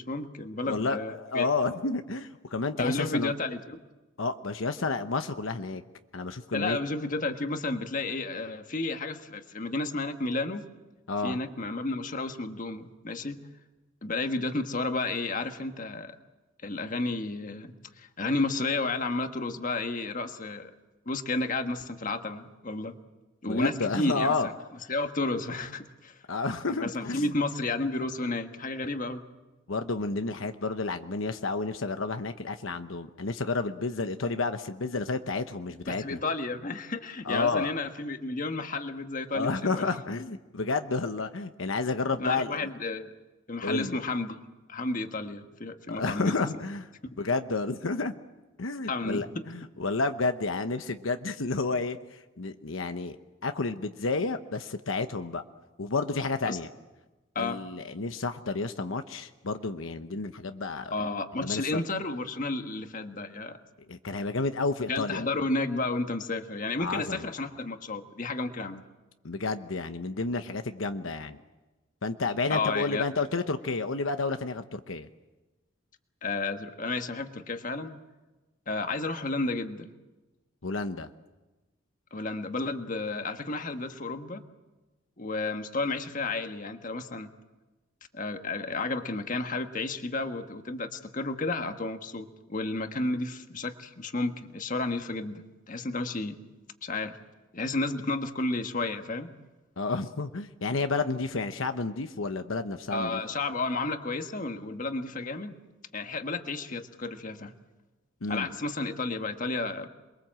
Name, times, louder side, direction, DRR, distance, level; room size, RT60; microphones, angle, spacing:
voice 1, 0.0-1.5 2.8-3.8 6.5-10.6 11.2-13.4 14.0-16.2 16.6-20.7 21.1-23.0 23.4-24.5 24.9-26.2 26.7-29.2 35.9-39.9 42.2-43.1 43.5-44.4 44.7-46.6 47.0-47.2 48.9-49.5 56.4-56.6 57.3-57.6 60.9-63.6 64.9-68.8 72.5-73.0 76.2-78.0 78.7-79.9 82.1-84.4 85.2-87.3 88.1-96.4 96.8-97.2 97.5-99.3 102.9-105.6 105.9-107.5 108.3-109.9, left 2 dB, 40° left, 7 dB, 1.4 m, -32 dB
voice 2, 0.6-3.3 4.2-5.8 6.1-6.8 11.1-11.4 23.5-24.5 26.3-27.2 29.7-36.2 37.2-37.7 39.3-42.7 43.6-44.0 45.9-46.9 47.2-48.1 48.6-52.0 52.4-53.2 53.4-55.4 55.8-56.7 57.4-60.9 61.3-61.8 63.9-65.2 66.8-67.2 69.2-71.4 72.0-75.1 80.6-81.1 99.8-103.2 108.2-108.5, left 3 dB, 80° left, 8 dB, 1.0 m, -31 dB
28.0 x 22.0 x 7.6 m, 1.1 s
head